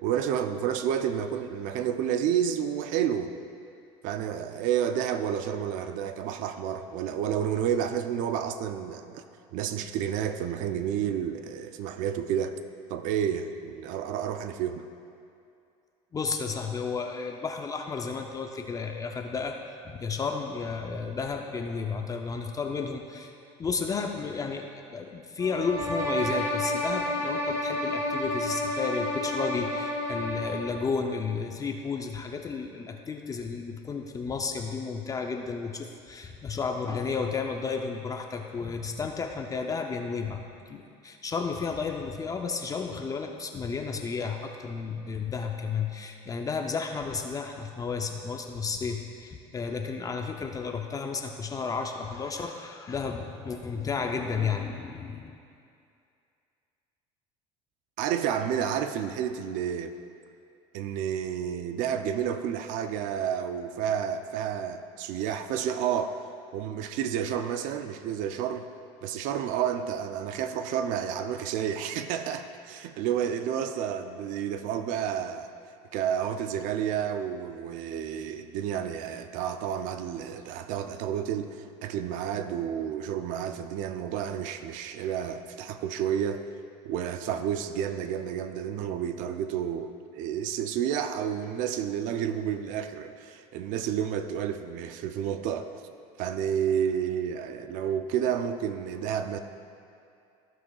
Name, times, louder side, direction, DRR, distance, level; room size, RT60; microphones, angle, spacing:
voice 1, 0.0-3.3 4.0-9.2 9.5-12.6 12.9-14.9 58.0-59.9 60.7-66.2 66.5-68.7 69.0-75.5 75.9-86.5 86.8-95.7 96.2-99.4, right 9 dB, 70° right, 9 dB, 0.5 m, -30 dB
voice 2, 16.1-19.6 19.8-23.3 23.6-40.4 40.7-55.4, left 5 dB, 25° left, 3 dB, 0.5 m, -32 dB
sound 1, 25.4-30.8, left 1 dB, 25° right, 1.6 m, -30 dB
14.5 x 6.2 x 2.3 m, 2.5 s
cardioid pair, 120°, 14 cm